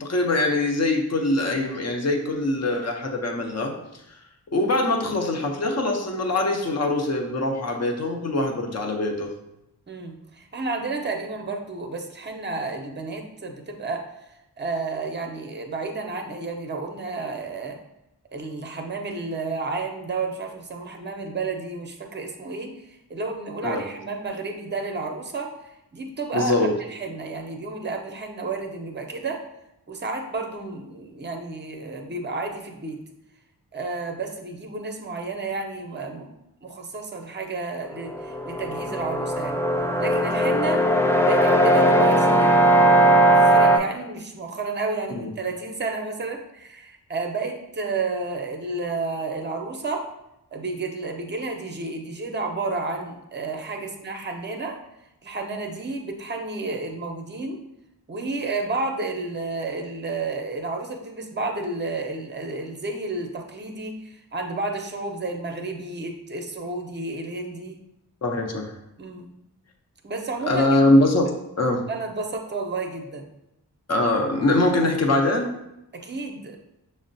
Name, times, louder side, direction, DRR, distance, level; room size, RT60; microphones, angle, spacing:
voice 1, 0.0-3.7 4.5-9.3 23.6-23.8 26.3-26.7 45.2-45.3 68.2-68.7 70.5-71.3 71.6-71.8 73.9-75.5, left 2 dB, 40° left, 2 dB, 0.7 m, -22 dB
voice 2, 9.9-14.0 14.6-17.8 18.3-22.7 23.1-25.5 25.9-29.4 29.9-33.0 33.7-36.3 36.6-39.6 40.0-40.9 41.2-42.5 43.1-50.1 50.5-54.8 55.2-57.6 58.1-67.8 69.0-69.3 70.0-70.6 71.9-73.2 75.9-76.6, right 3 dB, 30° right, 3 dB, 0.6 m, -31 dB
sound 1, 37.8-43.8, right 1 dB, 5° left, 0.3 m, -18 dB
5.8 x 2.1 x 2.6 m, 0.86 s
cardioid pair, 45°, 38 cm